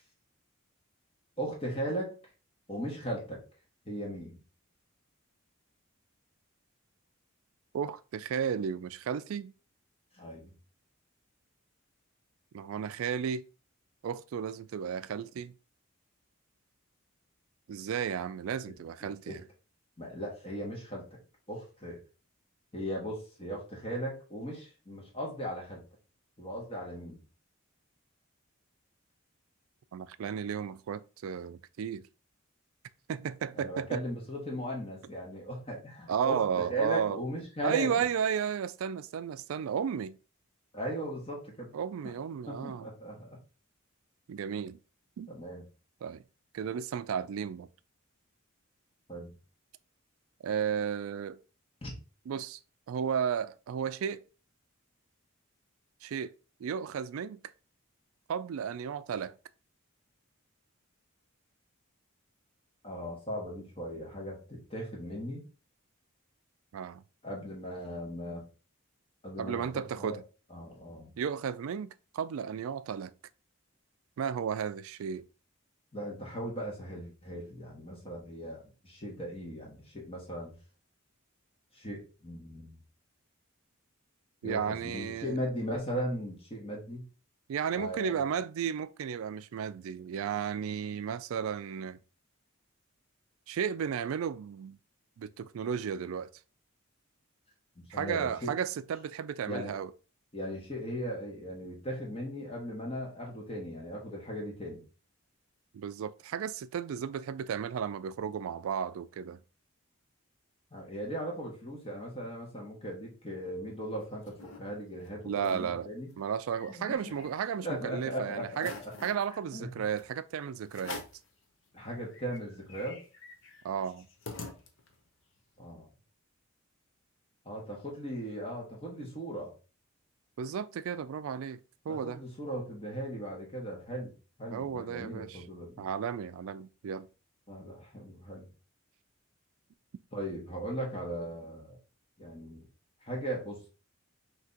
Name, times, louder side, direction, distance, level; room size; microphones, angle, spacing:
voice 1, 1.4-2.2 2.7-3.4 3.8-4.4 10.1-10.5 19.0-19.4 20.0-21.1 21.5-22.0 22.7-25.8 26.4-27.2 33.5-38.0 40.7-41.7 42.0-42.1 42.5-43.4 45.3-45.6 49.1-49.3 51.8-51.9 62.8-65.4 67.2-68.4 69.2-70.2 70.5-71.1 75.9-80.6 81.7-82.8 84.4-87.0 87.7-88.2 97.7-98.5 99.5-99.7 100.3-104.8 110.7-116.1 116.7-117.1 117.6-118.9 119.5-119.7 121.7-123.0 125.6-125.9 127.4-129.5 131.9-135.9 137.5-138.5 140.1-141.8 142.2-142.7 143.1-143.7, equal, 25° left, 1.4 m, -38 dB
voice 2, 7.7-9.5 12.5-13.4 14.0-15.5 17.7-19.4 29.9-32.0 33.1-34.0 36.1-37.2 37.6-40.2 41.7-42.9 44.3-44.8 45.2-45.3 46.0-46.2 46.5-47.7 50.4-51.4 52.3-52.6 52.9-54.2 56.0-56.3 56.6-57.4 58.3-59.3 66.7-67.0 69.4-70.2 71.2-73.1 74.2-75.3 84.4-85.4 87.5-92.0 93.5-94.8 95.2-96.3 97.9-99.9 105.7-109.4 115.3-115.9 116.2-118.7 119.0-121.0 123.6-124.1 130.4-131.6 131.9-132.2 134.5-135.4 135.8-137.1, right 7 dB, 75° right, 0.3 m, -34 dB
sound 1, 113.8-114.6 115.0-115.1 115.4-115.7 116.1-117.7 118.1-118.2 118.6-119.3 120.0-120.1 120.7-121.3 121.8-121.9 122.1-125.1, left 3 dB, 60° left, 0.7 m, -46 dB
5.9 x 2.9 x 2.8 m
head